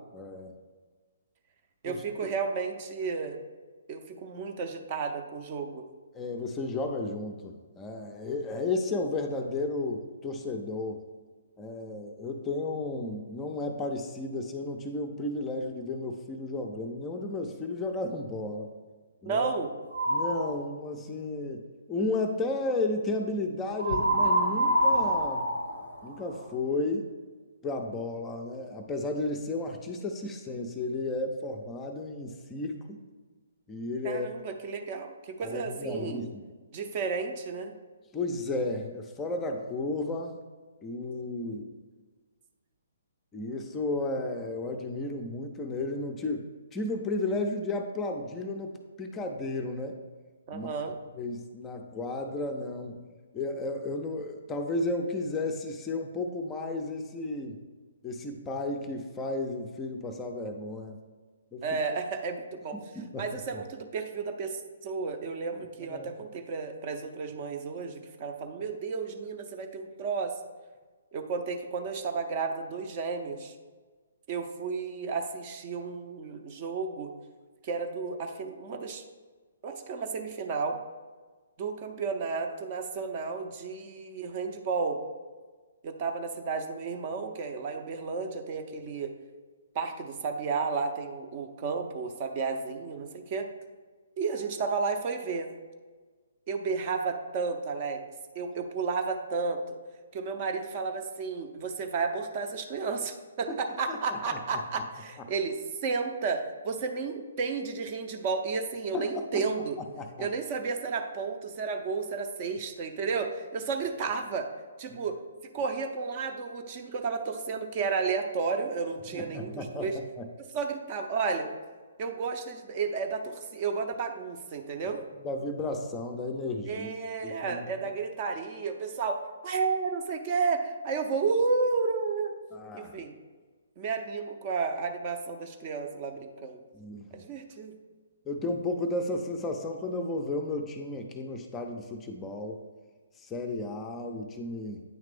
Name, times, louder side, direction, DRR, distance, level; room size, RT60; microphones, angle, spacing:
voice 1, 0.1-0.5 1.8-2.0 6.1-11.0 11.6-18.7 19.2-19.5 20.1-21.6 21.9-25.5 26.0-27.1 27.6-33.0 33.7-34.3 35.4-36.5 38.1-40.4 40.8-41.7 43.3-50.0 50.5-50.7 51.1-53.0 53.3-57.6 58.0-61.0 61.5-61.6 62.9-63.6 65.9-66.1 103.5-103.6 103.9-104.4 108.9-109.4 110.0-110.3 114.9-115.0 119.1-120.3 125.2-126.9 127.2-127.7 132.5-133.0 136.7-137.1 138.3-142.6 143.2-144.8, left 2 dB, 15° left, 3 dB, 0.5 m, -33 dB
voice 2, 1.8-3.4 3.9-5.9 19.2-19.7 34.0-36.3 36.7-37.7 50.5-51.0 61.6-62.8 63.1-70.4 71.1-73.5 74.3-77.1 77.6-79.0 79.6-80.8 81.6-85.0 85.8-89.1 89.7-93.5 94.2-95.5 96.5-98.0 98.3-99.6 100.1-109.8 110.2-114.5 114.8-115.2 115.4-119.9 120.5-121.5 122.0-125.0 126.7-132.3 132.7-133.1 133.8-136.6 137.1-137.7, right 4 dB, 35° right, 5 dB, 0.5 m, -32 dB
sound 1, 19.9-20.5 23.8-26.5, right 1 dB, 80° right, 0.9 m, -26 dB
9.0 x 3.2 x 3.4 m, 1.4 s
figure-of-eight pair, 130°, 0 cm